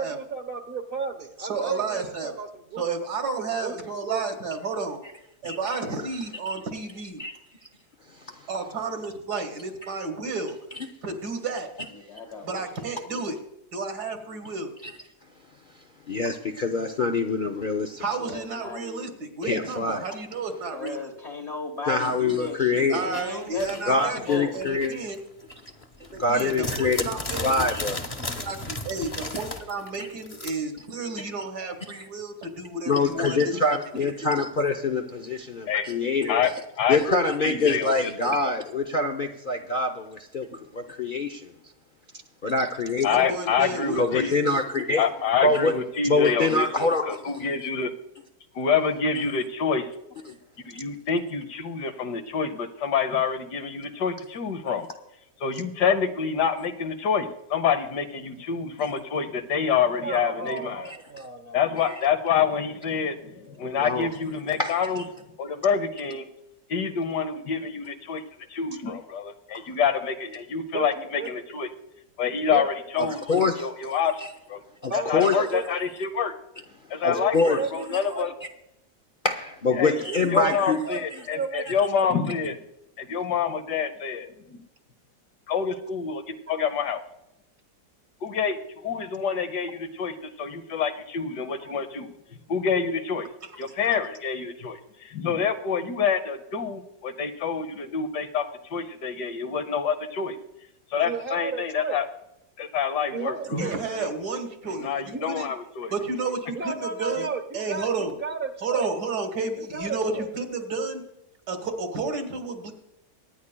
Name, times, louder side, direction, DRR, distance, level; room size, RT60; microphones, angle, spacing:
voice 1, 0.0-2.8 3.4-4.6 19.4-19.7 38.3-38.4 42.1-42.2 42.6-42.7 55.5-55.6 60.0-61.7 70.7-71.3 72.5-72.7 74.9-75.7 77.1-78.3 80.1-82.1 91.6-91.7 101.0-102.0 103.1-103.8 105.1-105.3 106.5-108.9 109.6-110.3, right 5 dB, 40° right, 7 dB, 1.1 m, -34 dB
voice 2, 1.4-2.3 2.8-5.0 5.4-7.2 8.5-10.6 11.0-11.7 12.4-13.4 13.7-14.7 18.0-21.1 22.9-25.2 26.1-27.7 28.4-33.6 34.0-34.4 43.1-44.4 103.5-105.5 105.9-108.1 108.6-111.0 111.5-112.7, right 3 dB, 75° right, 5 dB, 2.2 m, -31 dB
voice 3, 11.9-12.9 18.2-19.2 20.7-24.6, left 3 dB, 45° left, 0 dB, 1.2 m, -36 dB
voice 4, 16.1-18.0 19.4-20.0 21.9-23.1 23.9-25.0 26.1-27.0 27.4-28.0 30.0-30.1 31.9-32.0 32.9-36.4 36.9-40.5 40.7-41.5 42.4-43.1 44.0-45.0 45.4-45.7 46.0-47.2 50.3-50.4 63.8-64.1 64.6-64.7 73.3-73.7 74.8-75.4 77.0-77.6 77.9-78.0 79.2-80.8, left 3 dB, 60° left, 4 dB, 0.5 m, -25 dB
sound 1, 23.1-25.2 25.5-30.5, left 2 dB, 25° left, 0.9 m, -34 dB
voice 5, 36.3-38.1 43.0-44.3 45.0-47.9 48.5-49.9 50.6-54.9 55.4-60.9 61.5-66.3 66.7-68.2 68.5-71.7 72.2-74.2 74.5-74.6 74.9-76.3 76.9-78.3 79.8-82.6 83.0-84.6 85.5-87.0 88.2-92.1 92.5-93.3 93.6-98.4 98.7-100.4 100.9-102.0 102.6-104.1 104.8-105.9, left 6 dB, 80° left, 8 dB, 1.5 m, -27 dB
24.5 x 9.7 x 2.2 m, 0.87 s
omnidirectional pair, 1.8 m